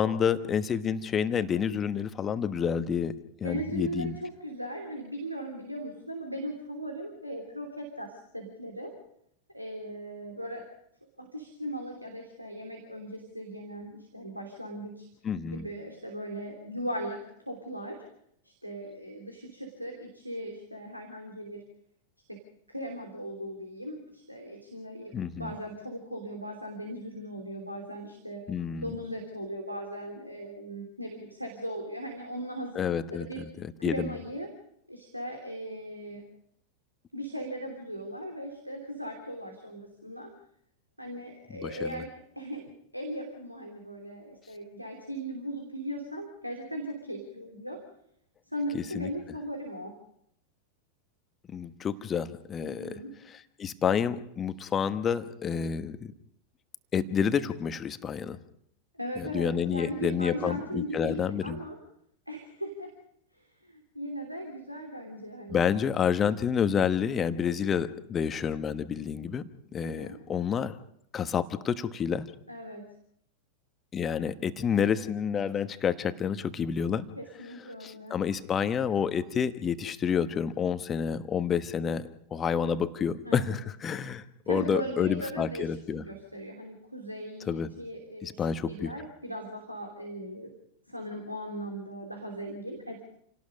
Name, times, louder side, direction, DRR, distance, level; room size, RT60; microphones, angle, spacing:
voice 1, 0.0-3.1 3.4-4.2 15.2-15.6 25.1-25.5 28.5-28.9 32.7-34.1 41.6-41.9 48.7-49.1 51.5-53.0 53.6-56.0 56.9-58.4 59.2-61.6 65.5-70.7 71.1-72.3 73.9-77.1 77.8-86.0 87.5-87.7 88.2-88.9, left 7 dB, 25° left, 11 dB, 1.3 m, -29 dB
voice 2, 3.4-9.0 9.5-10.7 11.2-15.1 15.5-18.1 18.4-21.6 22.3-22.4 22.7-28.4 28.8-33.4 33.8-34.5 34.9-36.3 37.1-40.3 41.0-47.8 48.5-50.0 52.6-53.1 58.9-61.8 62.3-63.0 63.3-65.6 69.8-70.2 72.5-72.9 77.2-78.2 83.2-83.6 84.4-90.5 90.9-93.0, equal, 90° right, 2 dB, 3.0 m, -38 dB
29.0 x 18.0 x 5.4 m, 0.72 s
figure-of-eight pair, 90°, 0 cm